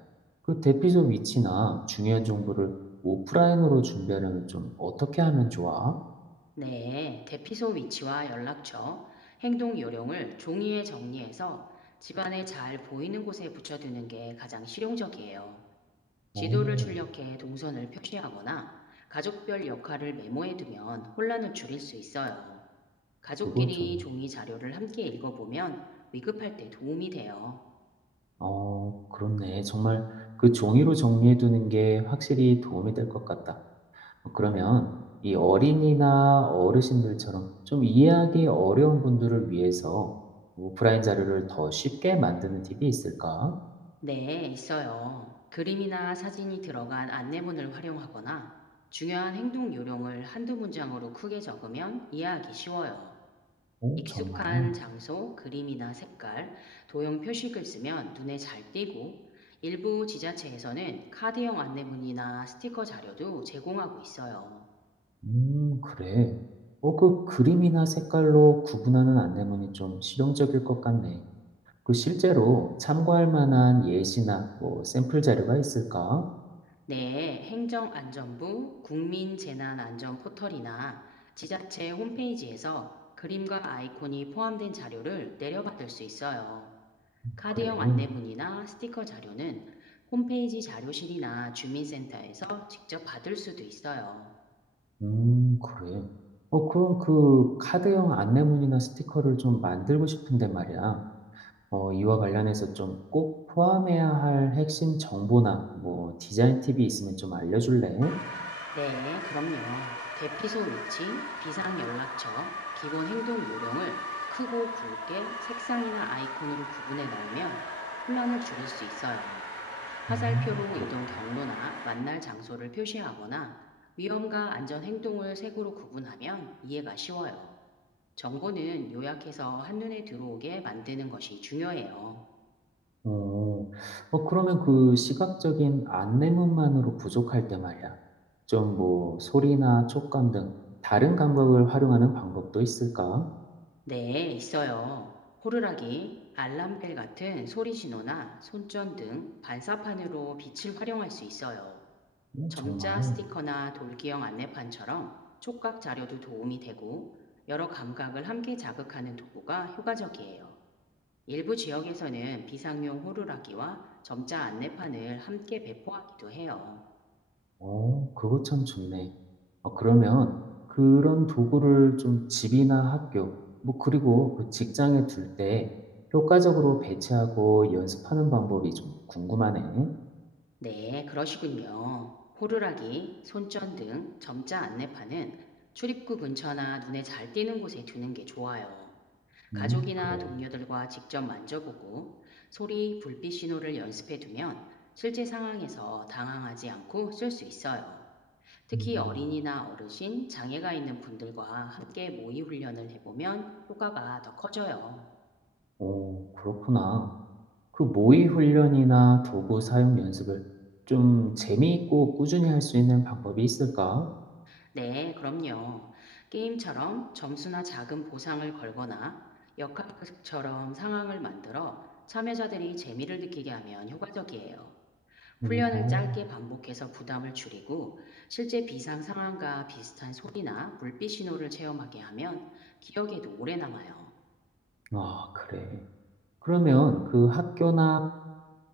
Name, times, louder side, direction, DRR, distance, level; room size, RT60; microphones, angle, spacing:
voice 1, 0.5-2.7 3.0-6.0 16.3-16.8 23.6-23.9 28.4-33.6 34.0-34.9 35.2-37.4 37.7-40.1 40.6-43.6 53.8-54.7 65.2-66.3 66.8-71.2 71.9-76.3 87.6-88.0 95.0-96.1 96.5-101.0 101.4-103.3 103.6-108.2 120.3-120.5 133.0-137.9 138.5-140.5 140.8-143.3 152.3-153.2 167.6-169.1 169.6-170.3 170.7-173.3 173.6-175.7 176.1-179.9 189.5-189.8 190.1-190.2 198.7-199.1 205.8-207.1 207.7-210.4 210.9-214.1 225.4-226.0 234.9-235.8 236.4-238.0, right 2 dB, 35° right, 7 dB, 0.5 m, -24 dB
voice 2, 6.6-11.6 12.0-15.6 16.3-18.7 18.9-22.6 23.2-25.8 26.1-27.6 44.0-48.5 48.9-53.1 54.0-64.6 76.9-81.0 81.4-82.9 83.2-86.7 87.4-94.3 108.7-114.0 114.3-117.6 118.0-119.4 119.8-123.5 124.0-127.5 128.2-132.2 143.9-145.1 145.4-151.8 152.5-155.1 155.4-157.0 157.5-160.5 161.3-163.8 164.0-166.8 180.6-185.3 185.8-188.9 189.5-194.6 195.0-198.0 198.5-203.5 203.8-205.0 214.5-219.1 219.6-221.8 222.1-224.7 225.1-234.1, left 2 dB, 55° left, 8 dB, 0.7 m, -35 dB
sound 1, 108.0-121.9, left 1 dB, 25° left, 3.2 m, -38 dB
22.0 x 13.0 x 2.9 m, 1.3 s
head